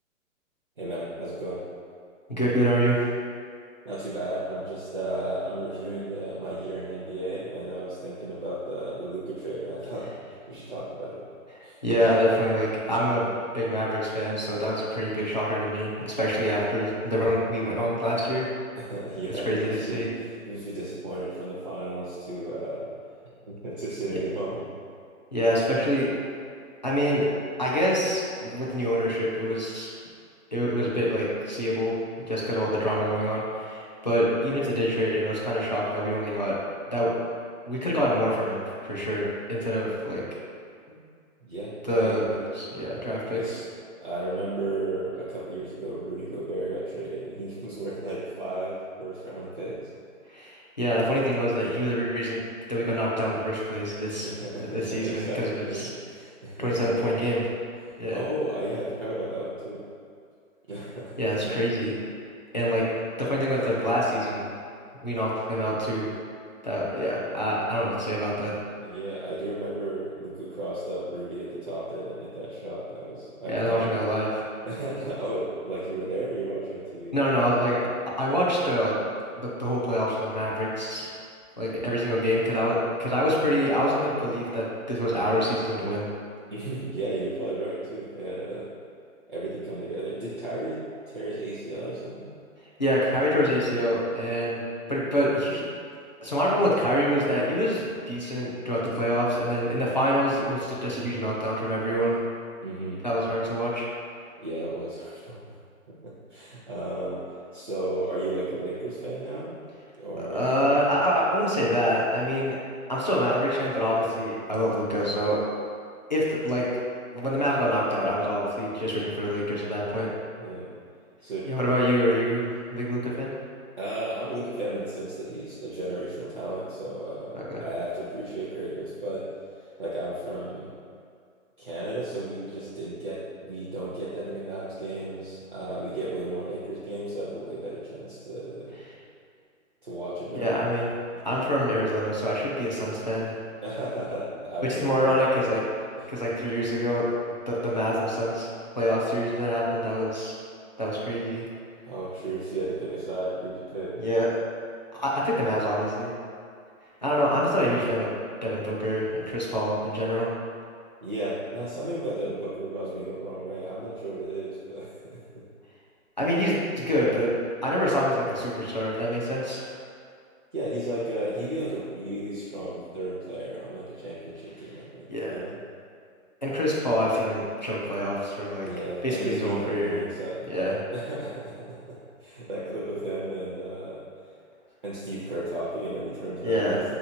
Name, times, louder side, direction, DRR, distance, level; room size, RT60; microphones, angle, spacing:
voice 1, 0.8-1.6 3.8-10.1 10.5-11.3 11.6-11.8 18.8-22.9 23.5-24.7 41.4-42.5 43.3-43.7 44.0-49.8 54.2-57.2 57.8-59.8 60.7-61.6 68.8-73.9 74.6-77.2 86.5-88.7 89.3-90.8 91.1-92.3 102.6-103.0 104.4-105.5 106.0-109.6 110.0-110.8 120.4-120.7 121.2-121.6 123.8-129.2 129.5-130.7 131.6-138.8 139.8-140.6 143.6-145.3 146.0-146.1 151.8-153.9 161.0-165.4 170.5-175.6 178.6-184.0 184.8-186.9, right 1 dB, 40° right, -8 dB, 0.5 m, -34 dB
voice 2, 2.3-3.0 11.8-13.3 13.5-18.5 19.2-20.1 25.3-26.1 26.8-27.3 27.6-29.9 30.5-31.9 32.3-36.6 36.9-37.1 37.7-40.2 40.9-41.0 41.8-42.3 42.5-43.4 50.3-52.4 52.7-54.3 54.6-55.9 56.6-57.4 58.0-58.2 61.2-61.9 62.5-62.8 63.2-64.5 65.0-66.1 66.6-68.5 73.5-74.5 77.1-77.8 78.2-78.9 79.4-81.1 81.6-86.1 92.8-94.6 94.9-95.6 96.2-102.2 103.0-103.9 110.3-112.6 112.9-115.4 116.1-116.7 117.1-120.1 121.5-123.3 127.3-127.6 140.4-140.9 141.2-143.4 144.7-145.6 146.1-147.1 147.5-148.5 148.8-150.3 150.8-151.4 154.0-154.3 154.9-156.1 157.0-158.1 158.4-160.3 166.2-167.3 167.6-169.8 175.1-175.4 176.4-178.7 179.0-180.0 180.5-180.8 186.4-186.9, equal, 35° left, -6 dB, 0.4 m, -26 dB
3.2 x 2.8 x 4.2 m, 2.2 s
hypercardioid pair, 170°, 41 cm